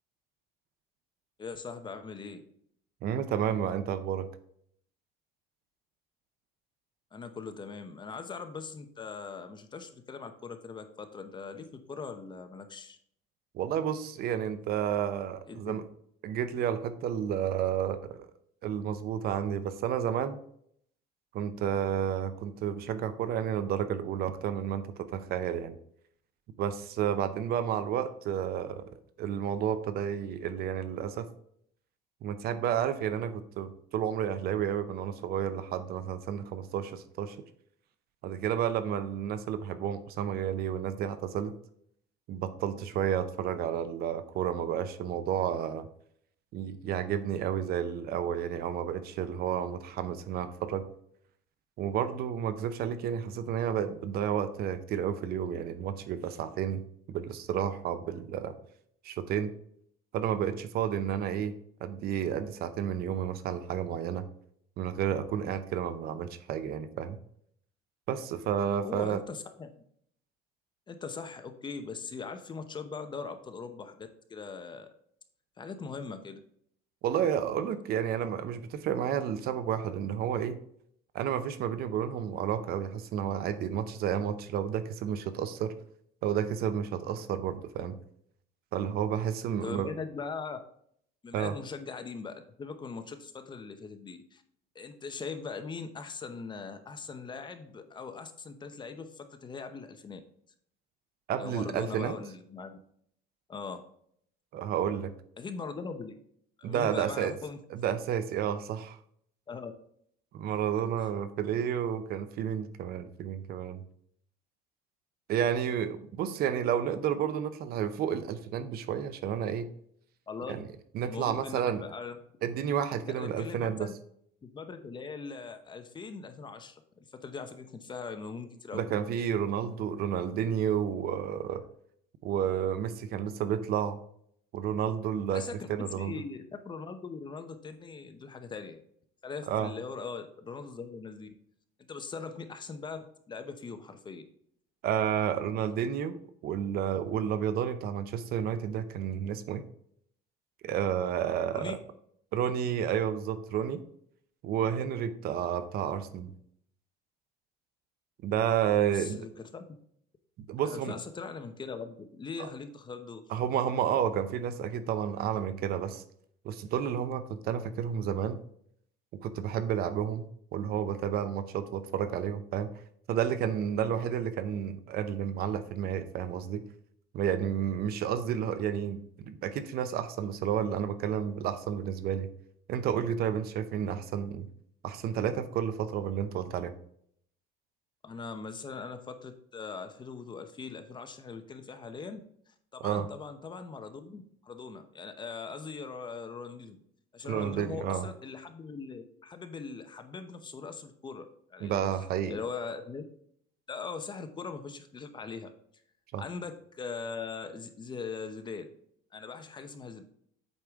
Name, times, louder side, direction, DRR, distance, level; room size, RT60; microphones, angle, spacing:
voice 1, 1.4-2.4 7.1-13.0 15.5-15.8 68.8-69.8 70.9-74.9 75.6-76.4 89.6-90.6 91.2-94.4 94.7-100.2 101.4-102.8 103.5-103.8 105.4-106.2 106.6-107.6 109.5-109.7 111.0-111.1 120.3-120.6 121.1-122.2 123.0-123.9 124.4-126.8 127.2-128.9 135.3-138.8 139.2-141.3 141.9-144.2 151.5-151.7 158.9-159.8 160.6-163.2 188.0-192.2 192.7-196.8 197.1-201.7 202.3-203.0 203.7-205.5 206.2-208.7 209.1-210.0, left 5 dB, 25° left, 8 dB, 0.8 m, -41 dB
voice 2, 3.0-4.3 13.5-15.8 16.2-18.3 18.6-20.4 21.3-25.8 26.6-28.9 29.2-31.3 32.2-37.4 38.2-41.5 42.3-45.9 46.5-50.9 51.8-58.6 59.0-59.5 60.1-61.6 61.8-64.3 64.8-67.2 68.1-69.2 77.0-80.6 81.1-85.7 86.2-88.0 88.7-89.9 91.3-91.5 101.3-102.1 104.5-105.1 106.6-107.3 107.7-109.0 110.3-113.8 115.3-119.7 120.5-120.6 120.9-121.8 122.4-123.9 128.7-131.6 132.2-134.0 134.5-135.4 135.7-136.2 139.5-139.7 144.8-149.6 150.6-151.8 152.3-153.8 154.4-156.3 158.2-159.2 160.5-160.9 163.3-166.0 166.4-168.4 169.2-172.7 173.1-176.6 177.1-182.3 182.7-184.5 184.8-186.8 192.8-193.1 197.3-198.1 201.6-202.4 206.1-206.2, right 9 dB, 60° right, 12 dB, 0.7 m, -31 dB
8.0 x 4.9 x 3.6 m, 0.66 s
cardioid pair, 130°, 18 cm